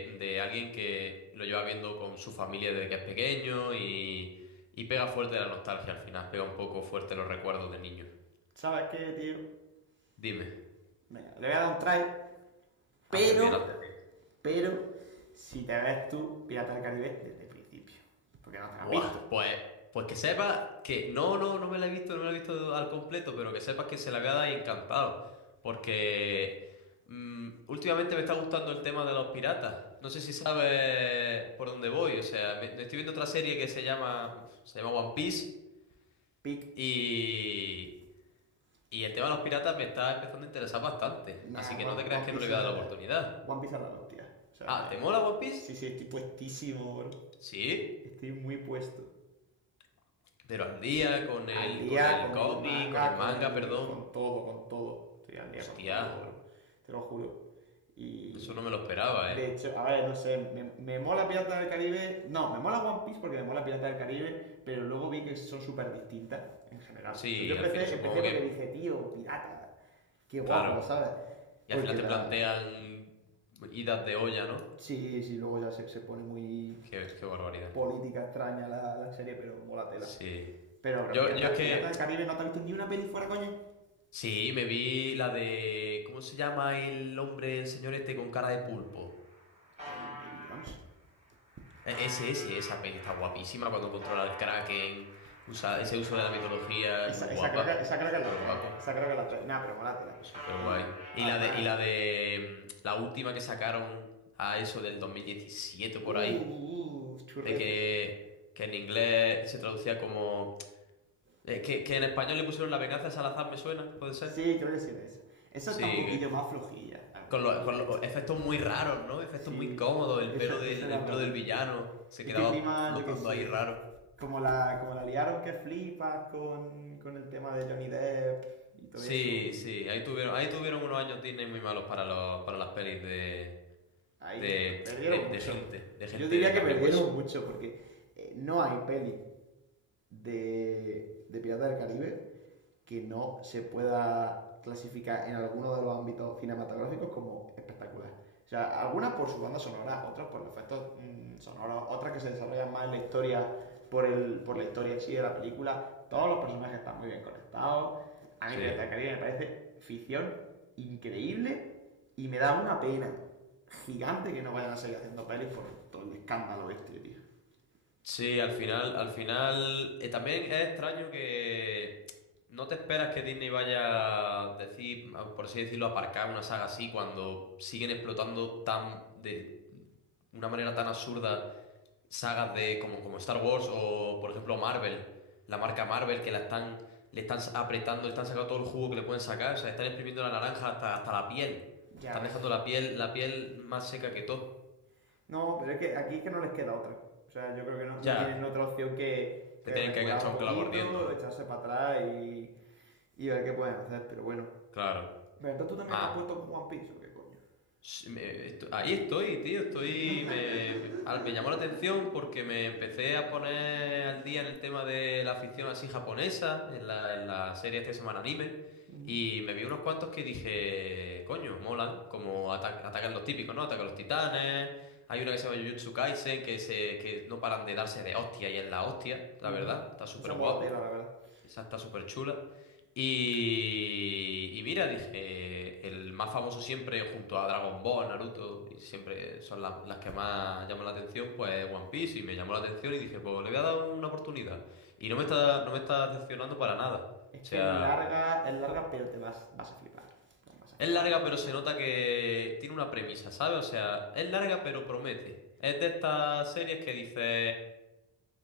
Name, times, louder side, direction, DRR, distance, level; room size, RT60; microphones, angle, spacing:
voice 1, 0.0-4.3 4.8-8.0 10.2-10.5 13.1-13.6 18.8-19.6 19.9-25.1 25.6-26.5 27.1-34.4 34.7-35.5 36.8-37.9 38.9-43.3 44.7-45.6 47.4-47.8 50.5-54.0 55.5-56.1 58.3-59.4 67.1-68.3 70.5-70.7 71.7-73.1 73.6-74.6 76.9-77.7 80.0-80.5 81.1-81.8 84.1-89.1 91.9-95.1 95.5-97.6 98.3-98.7 100.5-100.9 101.1-104.1 104.4-106.4 107.4-108.1 108.6-110.5 111.4-114.3 115.8-116.2 117.3-121.9 122.1-122.5 122.9-123.7 129.0-133.5 134.3-134.8 135.1-136.9 158.6-158.8 168.0-171.9 172.5-179.5 180.3-181.4 182.1-185.0 185.5-186.8 187.1-191.6 192.1-194.4 198.0-198.4 199.8-201.1 204.8-205.0 205.9-206.1 207.8-218.5 219.0-230.5 231.5-232.3 233.0-247.0 247.4-247.9 250.8-255.2 255.6-257.5, left 5 dB, 45° left, 6 dB, 0.4 m, -34 dB
voice 2, 8.6-9.4 11.1-12.1 13.1-13.6 14.4-18.0 18.4-19.0 36.4-36.6 41.4-42.9 43.5-44.3 44.6-44.9 45.7-47.2 48.2-49.1 51.5-55.0 55.3-56.3 56.9-57.3 58.0-58.6 59.3-69.7 70.3-71.4 71.7-72.3 74.8-76.9 77.7-80.1 80.8-83.6 89.9-90.8 97.1-98.6 98.9-100.9 101.2-101.7 106.0-107.8 114.3-115.2 115.5-117.7 119.5-119.8 120.3-121.3 122.2-123.5 124.2-128.4 128.8-129.4 134.2-134.5 134.8-135.6 136.1-139.2 140.1-141.0 141.3-142.2 142.9-147.4 147.8-148.1 148.5-158.1 158.4-159.5 159.8-160.4 160.8-161.7 162.2-163.2 163.7-167.2 191.9-192.4 195.3-197.0 197.3-199.4 199.7-202.5 203.2-204.5 205.4-207.4 218.9-219.2 229.4-229.8 230.2-231.1 247.5-250.1 250.6-250.8, right 3 dB, 30° right, 4 dB, 0.3 m, -35 dB
sound 1, 88.8-88.9 89.1-90.7 91.3-97.1 97.5-99.5 99.8-101.6, equal, 15° right, 0.9 m, -45 dB
Laughter, 208.3-214.5, right 4 dB, 85° right, 0.7 m, -44 dB
3.3 x 2.7 x 2.5 m, 1.0 s
cardioid pair, 80°, 43 cm